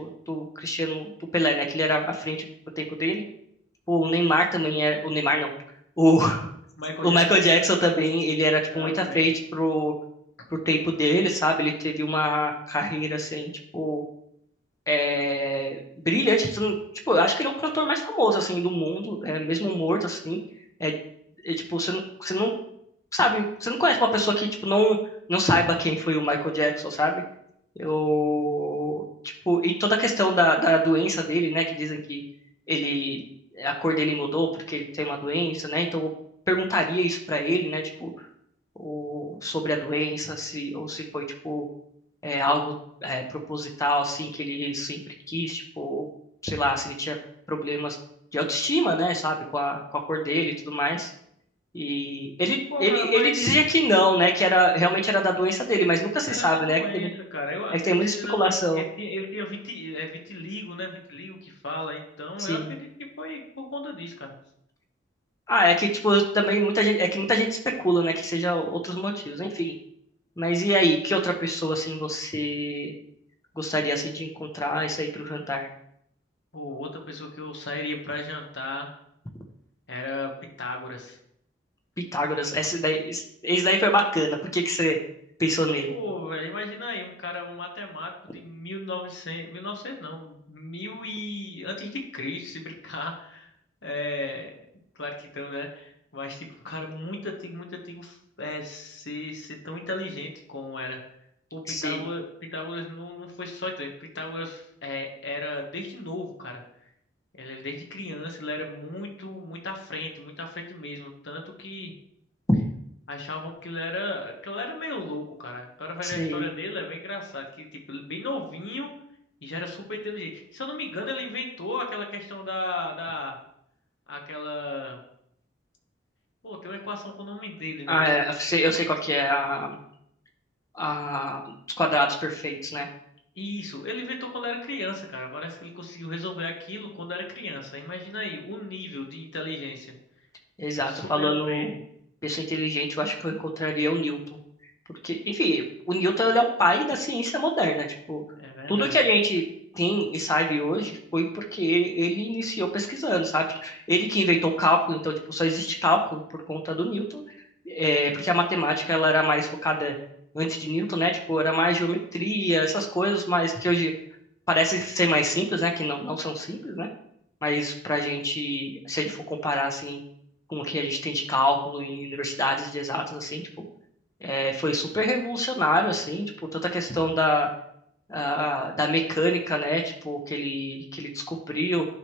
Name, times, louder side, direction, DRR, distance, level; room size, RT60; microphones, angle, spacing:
voice 1, 0.0-2.5 2.8-3.2 3.9-5.5 6.0-6.5 7.0-9.9 10.5-14.0 14.9-16.8 17.1-20.4 20.8-20.9 21.4-22.5 23.1-25.0 25.3-27.2 27.8-29.0 29.5-32.2 32.7-33.2 33.5-36.1 36.5-38.1 38.8-41.7 42.2-42.7 43.0-45.0 45.3-46.1 46.4-47.1 47.5-48.0 48.3-51.1 51.7-57.1 57.7-58.8 62.4-62.7 65.5-67.5 67.8-69.7 70.4-72.9 73.6-75.7 82.1-85.0 85.4-85.9 101.7-102.0 112.5-112.6 116.0-116.5 127.9-129.8 130.7-132.9 140.6-141.7 142.2-144.4 145.0-148.2 148.7-149.4 149.7-156.2 156.5-157.2 157.6-159.9 160.3-163.9 164.5-166.9 167.4-170.0 170.5-173.4 174.2-176.2 176.5-177.5 178.1-181.8, equal, 20° left, 4 dB, 0.9 m, -25 dB
voice 2, 6.8-7.2 8.7-9.3 52.7-53.5 56.3-62.9 63.2-64.3 76.5-79.0 79.9-80.3 80.6-81.2 85.9-93.5 93.8-94.7 95.0-101.0 101.5-102.2 102.5-106.6 107.4-111.9 113.1-118.9 119.4-123.4 124.1-125.0 126.4-128.1 133.4-139.9 140.8-141.7 148.4-148.9, left 2 dB, 75° left, 2 dB, 1.4 m, -35 dB
11.0 x 4.9 x 3.2 m, 0.71 s
head